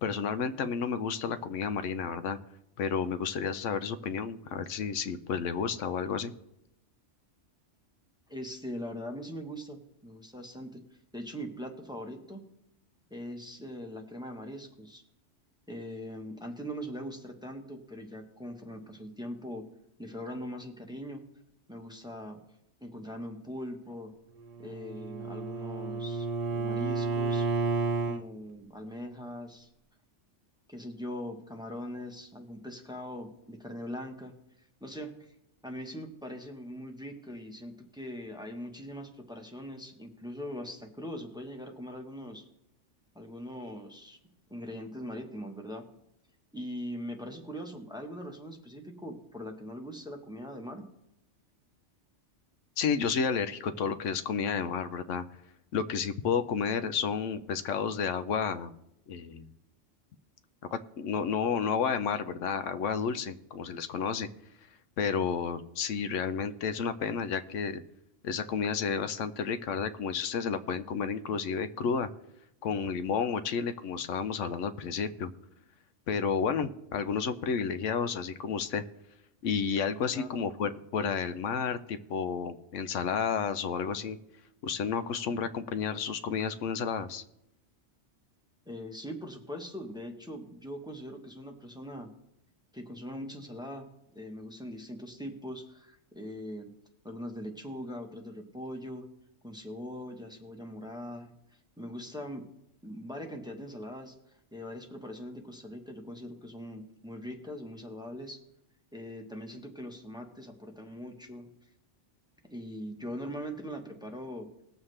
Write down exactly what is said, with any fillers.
Personalmente a mí no me gusta la comida marina, ¿verdad? Pero me gustaría saber su opinión, a ver si, si pues le gusta o algo así. Este, la verdad a mí sí me gusta, me gusta bastante. De hecho, mi plato favorito es eh, la crema de mariscos. Eh, antes no me solía gustar tanto, pero ya conforme pasó el tiempo le fue agarrando más el cariño. Me gusta encontrarme un pulpo, eh, algunos eh, mariscos como almejas, qué sé yo, camarones, algún pescado de carne blanca. No sé, a mí sí me parece muy rico y siento que hay muchísimas preparaciones, incluso hasta crudo, se puede llegar a comer algunos, algunos ingredientes marítimos, ¿verdad? Y me parece curioso, ¿hay alguna razón específica por la que no le gusta la comida de mar? Sí, yo soy alérgico a todo lo que es comida de mar, ¿verdad? Lo que sí puedo comer son pescados de agua, eh, agua no, no, no agua de mar, ¿verdad? Agua dulce, como se les conoce. Pero sí, realmente es una pena, ya que esa comida se ve bastante rica, ¿verdad? Como dice usted, se la pueden comer inclusive cruda, con limón o chile, como estábamos hablando al principio. Pero bueno, algunos son privilegiados, así como usted. Y algo así como Exacto. fuer- fuera del mar, tipo ensaladas o algo así. ¿Usted no acostumbra a acompañar sus comidas con ensaladas? Eh, sí, por supuesto. De hecho, yo considero que soy una persona que consume mucha ensalada. Eh, me gustan distintos tipos, eh, algunas de lechuga, otras de repollo, con cebolla, cebolla morada. Me gustan varias cantidades de ensaladas, eh, varias preparaciones de Costa Rica. Yo considero que son muy ricas y muy saludables. Eh, también siento que los tomates aportan mucho. Y yo normalmente me la preparo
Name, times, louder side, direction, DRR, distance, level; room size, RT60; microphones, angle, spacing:
voice 1, 0.0-2.4 2.8-6.3 52.8-55.2 55.7-58.7 59.1-59.5 60.7-64.3 65.0-67.8 68.2-72.1 72.6-75.3 76.1-78.8 79.4-84.2 84.6-87.2, left 6 dB, 90° left, 11 dB, 1.0 m, -31 dB
voice 2, 8.3-10.8 11.1-12.4 13.1-15.0 15.7-19.6 20.0-21.2 21.7-22.4 22.8-24.1 24.6-27.5 28.1-29.7 30.7-34.3 34.8-35.3 35.6-42.5 43.1-44.2 44.5-45.9 46.5-50.9 80.1-80.4 88.7-92.1 92.7-93.9 94.1-96.7 97.0-99.1 99.4-101.3 101.8-102.4 102.8-104.1 104.5-108.4 108.9-111.5 112.5-114.5, equal, 5° right, 3 dB, 1.0 m, -41 dB
Bowed string instrument, 24.4-28.2, right 4 dB, 50° right, 0.5 m, -31 dB
20.0 x 7.2 x 3.3 m, 0.84 s
omnidirectional pair, 1.2 m